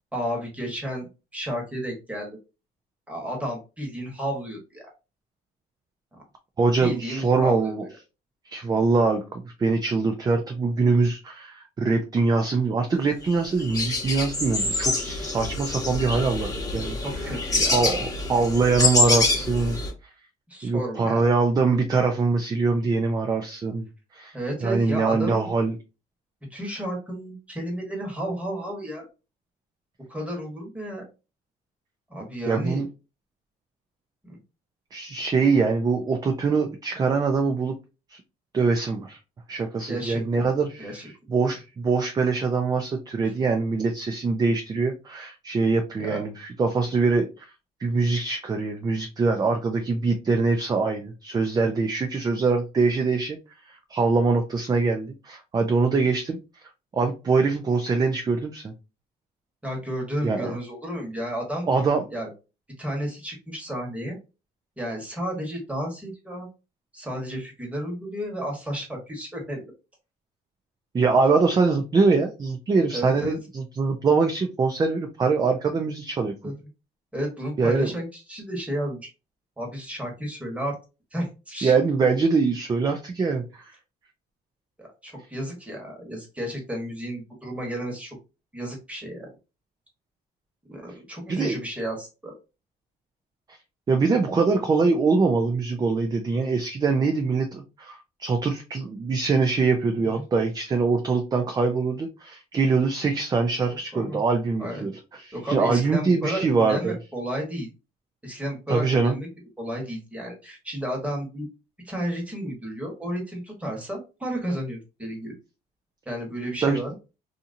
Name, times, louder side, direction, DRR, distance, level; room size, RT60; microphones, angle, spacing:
voice 1, 0.1-1.1 1.3-2.3 3.1-4.9 6.8-7.9 17.0-17.9 20.5-21.2 24.3-25.5 26.5-29.1 30.1-31.0 32.1-32.9 34.2-34.4 39.9-40.5 40.8-41.1 46.0-46.2 59.6-61.7 62.1-62.3 62.8-64.1 64.8-66.5 66.9-69.7 72.9-73.4 76.4-76.6 77.1-79.1 79.6-80.7 81.1-81.8 84.8-88.2 88.5-89.3 90.7-92.3 100.0-100.2 103.9-104.2 104.6-104.9 105.3-107.7 108.2-109.3 109.6-111.5 111.8-115.4 116.0-116.9, equal, 10° right, 0 dB, 1.2 m, -32 dB
voice 2, 6.6-7.9 8.5-17.3 17.7-19.8 20.6-23.9 24.1-24.3 24.6-25.7 32.5-32.9 34.9-37.8 38.1-38.2 38.5-39.2 39.5-47.5 47.8-53.4 53.7-56.4 56.9-58.7 60.2-60.6 61.7-62.0 70.9-76.3 77.6-77.9 81.6-83.7 91.3-91.6 93.9-107.0 108.7-109.2 116.6-116.8, right 4 dB, 25° right, 4 dB, 0.4 m, -23 dB
sound 1, 13.3-13.4 13.6-19.9, left 3 dB, 20° left, 1.0 m, -26 dB
2.7 x 2.5 x 2.6 m, 0.29 s
cardioid pair, 110°, 17 cm